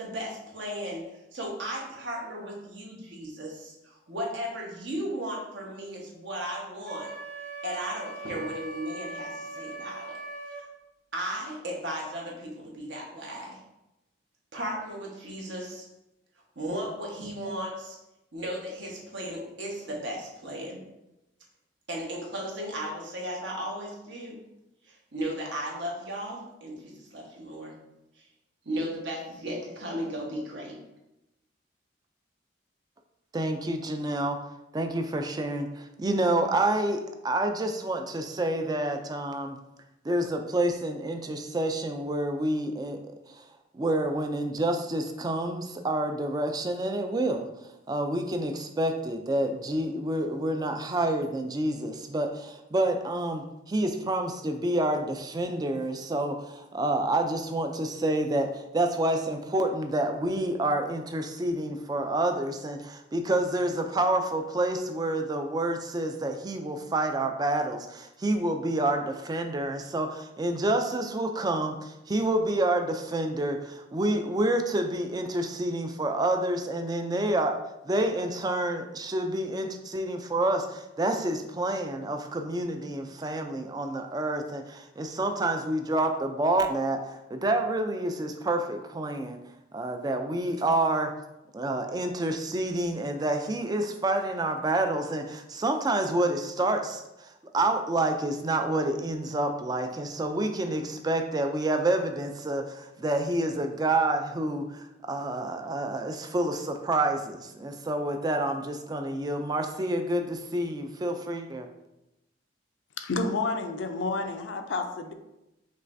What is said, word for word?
the best plan. So I partner with you, Jesus. Whatever you want for me is what I want. And I don't care what any man has to say about it. I advise other people to be that way. Partner with Jesus. Want what he wants. Know that his plan is the best plan. And in closing, I will say, as I always do, know that I love y'all and Jesus loves you more. Know the best is yet to come, and go be great. Thank you, Janelle. Thank you for sharing. You know, I I just want to say that um, there's a place in intercession where we, where when injustice comes our direction, and it will, uh, we can expect it. That G, we're we're not higher than Jesus, but but um, he has promised to be our defender. So. Uh, I just want to say that that's why it's important that we are interceding for others, and because there's a powerful place where the word says that he will fight our battles. He will be our defender. And so injustice will come. He will be our defender. We, we're to be interceding for others, and then they are, they in turn should be interceding for us. That's his plan of community and family on the earth. And, and sometimes we drop the ball on that, but that really is his perfect plan, uh, that we are Uh, interceding and that he is fighting our battles. And sometimes what it starts out like is not what it ends up like. And so we can expect that. We have evidence uh, that he is a God who uh, uh, is full of surprises. And so with that, I'm just going to yield. Marcia, good to see you. Feel free here. Good morning. Good morning. Hi, Pastor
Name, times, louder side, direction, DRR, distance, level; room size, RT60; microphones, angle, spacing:
voice 1, 0.0-7.1 7.6-10.2 10.6-10.7 11.1-13.6 14.5-15.8 16.6-17.9 18.3-20.8 21.9-24.4 24.9-27.7 28.2-28.3 28.6-30.8, equal, 70° right, -2 dB, 1.2 m, -35 dB
Wind instrument woodwind instrument, 6.9-10.7, right 2 dB, 50° right, 0.9 m, -40 dB
voice 2, 33.3-34.4 34.7-39.6 40.0-43.4 43.7-47.5 47.9-77.6 77.8-89.4 89.7-91.1 91.5-111.7, right 1 dB, 20° right, 6 dB, 0.3 m, -28 dB
voice 3, 113.0-115.1, left 3 dB, 70° left, 6 dB, 0.4 m, -30 dB
5.3 x 3.2 x 2.6 m, 0.92 s
head